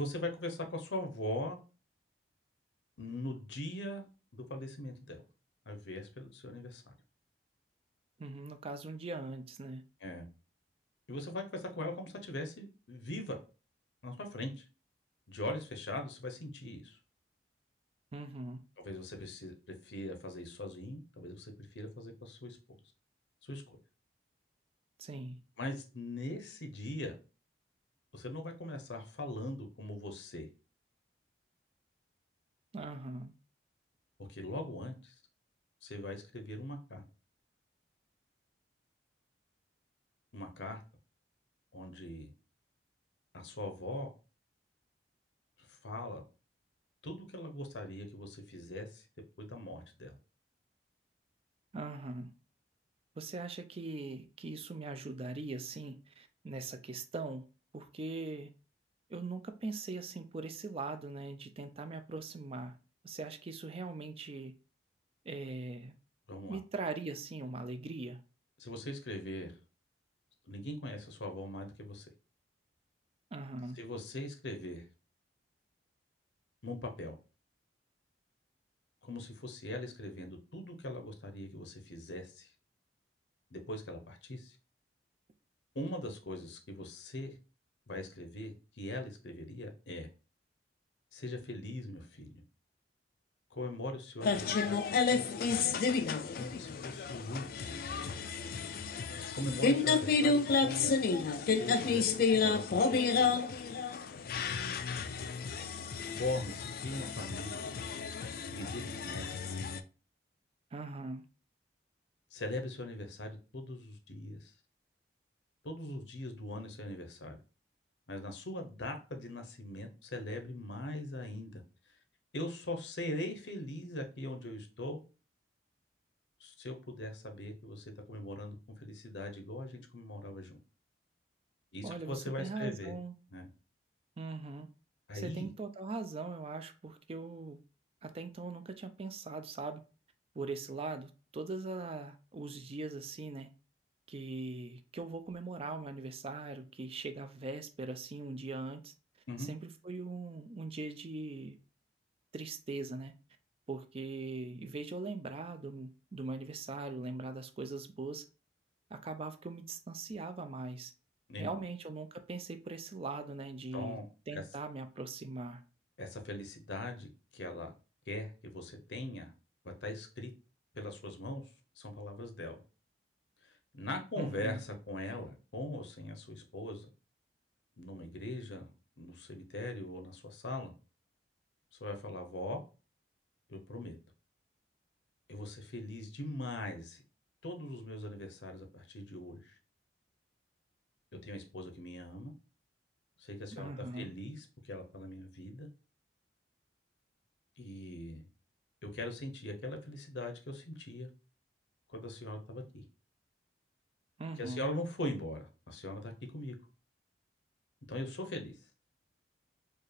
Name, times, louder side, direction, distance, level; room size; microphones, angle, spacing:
voice 1, 0.0-1.6 3.0-5.2 5.7-6.9 10.0-10.3 11.1-13.4 14.0-14.6 15.3-17.0 18.8-19.5 19.8-22.6 23.4-23.8 25.6-27.2 28.1-30.5 34.3-35.2 35.8-37.0 40.3-40.8 41.7-42.3 43.3-44.1 45.6-46.2 47.0-49.1 49.4-50.2 66.3-66.6 68.6-69.6 70.5-72.1 73.8-74.9 76.6-77.2 79.0-82.5 83.5-84.6 85.7-87.4 87.9-90.1 91.1-92.4 93.5-95.7 96.3-97.8 99.3-100.9 101.4-103.3 106.0-107.8 108.5-109.6 112.3-114.5 115.6-117.4 118.1-121.6 122.3-125.0 126.4-130.6 131.7-132.9 133.3-133.5 135.1-135.5 149.3-149.5 161.3-161.5 163.7-164.1 164.3-164.4 166.0-167.7 168.1-169.3 169.6-170.3 170.7-171.4 171.8-172.6 173.4-176.9 177.8-178.7 179.0-180.7 181.8-182.6 183.5-184.0 185.3-187.0 187.4-189.5 191.2-192.3 193.2-195.7 197.6-198.2 198.8-201.1 201.9-202.8 204.4-206.6 207.9-208.6, left 1 dB, 85° left, 0.8 m, -41 dB
voice 2, 8.2-9.8 18.1-18.6 25.0-25.4 32.7-33.3 51.7-52.3 53.2-57.4 57.7-58.5 59.1-62.8 63.0-64.5 65.2-65.9 66.5-68.2 73.3-73.8 110.7-111.2 131.8-133.1 134.2-134.7 135.1-137.6 138.0-139.8 140.4-143.5 144.1-148.9 149.4-151.6 152.3-153.1 153.7-158.2 158.9-160.9 161.4-164.0 164.3-165.6 174.2-174.6 193.5-194.1 204.2-204.7, right 3 dB, 35° right, 0.4 m, -41 dB
sound 1, 94.2-109.8, left 5 dB, 55° left, 0.4 m, -31 dB
4.5 x 2.4 x 3.2 m
head